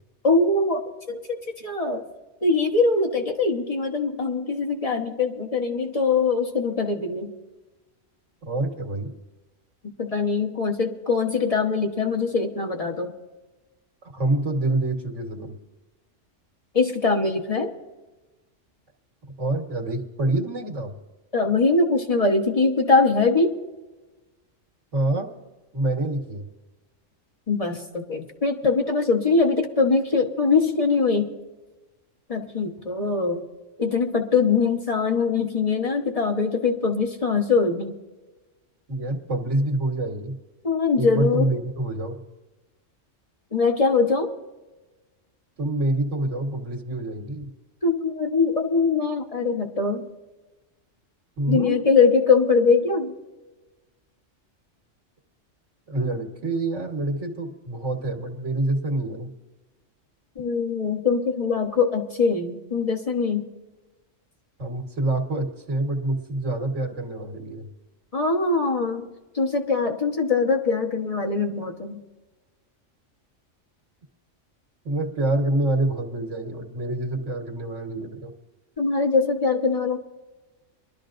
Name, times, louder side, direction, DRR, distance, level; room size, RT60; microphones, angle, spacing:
voice 1, 0.2-0.8 1.1-2.0 2.4-7.3 10.0-13.1 16.7-17.7 21.3-23.5 27.5-31.3 32.3-33.4 33.8-38.0 40.6-41.5 43.5-44.3 47.8-50.1 51.5-53.1 60.3-63.4 68.1-69.1 69.3-72.0 78.8-80.0, left 4 dB, 30° left, 2 dB, 1.2 m, -22 dB
voice 2, 8.4-9.1 14.0-15.6 19.4-21.0 24.9-25.3 25.7-26.5 38.9-40.3 41.0-42.2 45.6-47.5 51.4-51.9 55.9-59.3 64.6-67.7 74.8-78.3, right 2 dB, 70° right, 3 dB, 1.8 m, -26 dB
24.0 x 12.0 x 2.6 m, 1.2 s
omnidirectional pair, 1.3 m